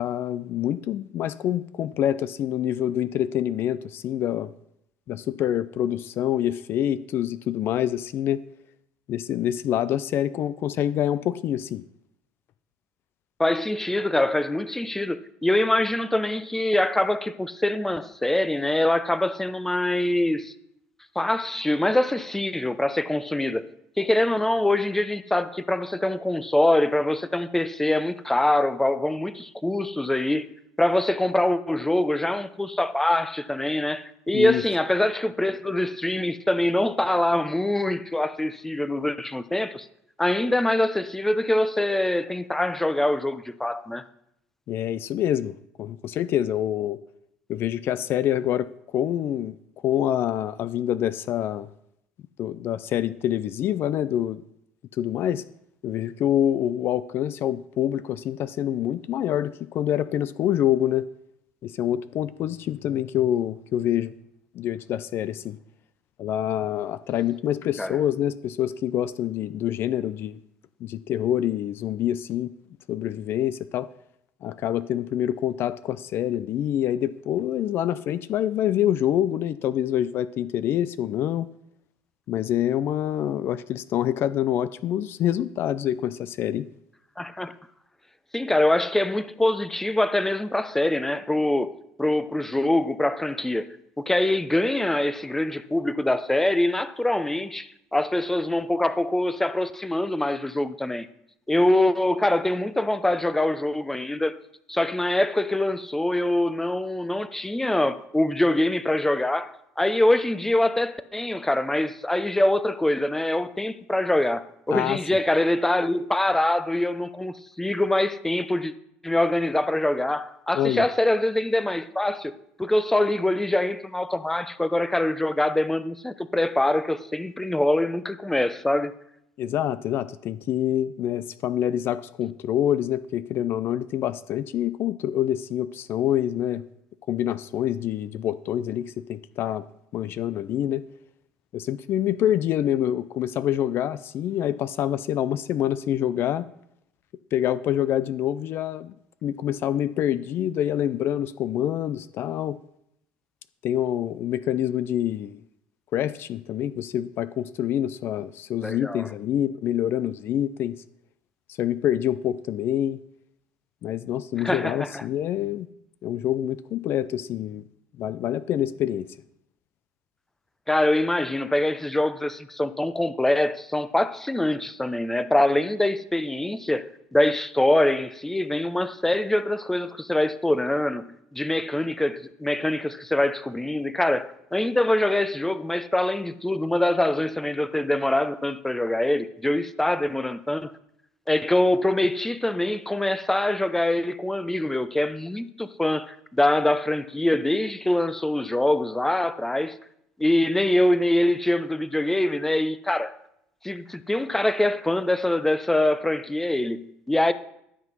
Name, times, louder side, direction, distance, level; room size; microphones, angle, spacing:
voice 1, 0.0-4.5 5.1-8.4 9.1-11.8 34.3-34.6 44.7-47.0 47.5-49.5 49.8-51.7 52.4-54.4 55.0-55.4 55.8-61.1 61.6-64.1 64.5-65.6 66.2-70.4 70.8-72.5 72.9-73.9 74.4-81.5 82.3-86.7 114.7-115.0 120.5-120.8 129.4-136.6 137.1-139.6 139.9-140.8 141.5-146.5 147.3-148.9 149.2-152.6 153.6-155.4 155.9-160.8 161.6-163.0 163.8-165.7 166.0-167.6 168.0-169.1, left 11 dB, 55° left, 0.4 m, -26 dB
voice 2, 13.4-20.5 21.2-23.7 24.0-30.5 30.8-39.9 40.2-44.0 67.8-68.0 87.2-87.5 88.3-93.7 94.0-101.1 101.5-104.3 104.7-118.7 119.0-122.3 122.6-128.9 158.6-159.1 164.4-165.0 170.7-190.7 191.3-199.8 200.2-203.2 203.6-207.3, left 1 dB, 5° left, 0.6 m, -24 dB
12.5 x 6.0 x 5.3 m
supercardioid pair, 90°, 5 cm